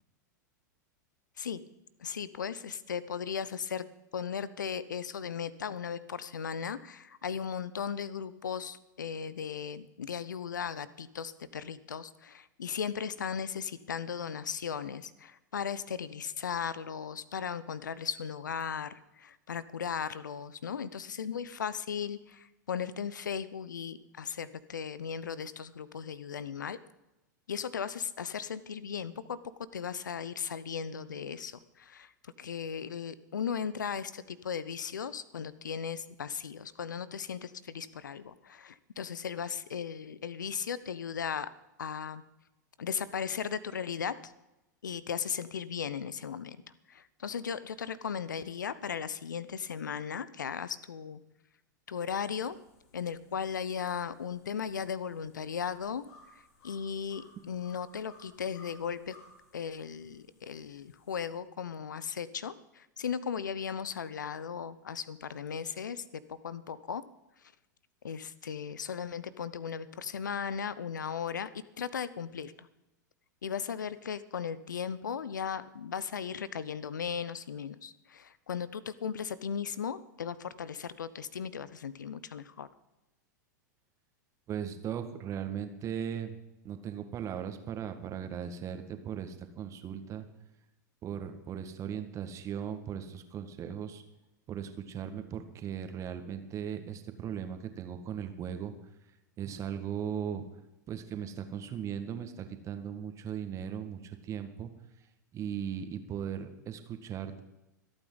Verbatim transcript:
Sí, sí, pues, este, podrías hacer ponerte eso de meta una vez por semana. Hay un montón de grupos, eh, de de ayuda a gatitos, de perritos, y siempre están necesitando donaciones para esterilizarlos, para encontrarles un hogar, para curarlos, ¿no? Entonces, es muy fácil ponerte en Facebook y hacerte miembro de estos grupos de ayuda animal. Y eso te vas a s- hacer sentir bien, poco a poco te vas a ir saliendo de eso, porque el- uno entra a este tipo de vicios cuando tienes vacíos, cuando no te sientes feliz por algo. Entonces el, vac- el, el vicio te ayuda a desaparecer de tu realidad y te hace sentir bien en ese momento. Entonces yo, yo te recomendaría para la siguiente semana que hagas tu, tu horario en el cual haya un tema ya de voluntariado y no te lo quites de golpe el, el juego como has hecho, sino como ya habíamos hablado hace un par de meses, de poco en poco. Este, solamente ponte una vez por semana, una hora y trata de cumplirlo. Y vas a ver que con el tiempo ya vas a ir recayendo menos y menos. Cuando tú te cumples a ti mismo, te va a fortalecer tu autoestima y te vas a sentir mucho mejor. Pues Doc, realmente no tengo palabras para, para agradecerte por esta consulta, por, por esta orientación, por estos consejos, por escucharme, porque realmente este problema que tengo con el juego es algo pues que me está consumiendo, me está quitando mucho dinero, mucho tiempo y, y poder escuchar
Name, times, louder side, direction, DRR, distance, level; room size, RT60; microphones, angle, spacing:
voice 1, 2.0-3.8 4.1-26.8 27.5-29.4 29.7-32.1 32.4-41.5 41.8-42.2 42.8-44.3 44.8-46.6 46.9-51.2 51.9-52.6 52.9-56.0 56.6-59.1 59.5-66.0 66.3-67.0 68.0-71.5 71.8-72.5 73.4-82.7, left 7 dB, 75° left, 17 dB, 0.7 m, -37 dB
sound 1, 52.4-61.4, left 2 dB, 50° left, 3.6 m, -61 dB
voice 2, 84.5-86.3 86.6-90.3 91.0-94.0 94.5-98.8 99.4-100.4 100.9-104.7 105.3-107.4, right 8 dB, 30° right, 7 dB, 1.7 m, -38 dB
26.0 x 8.9 x 4.0 m, 0.96 s
figure-of-eight pair, 95°, 10 cm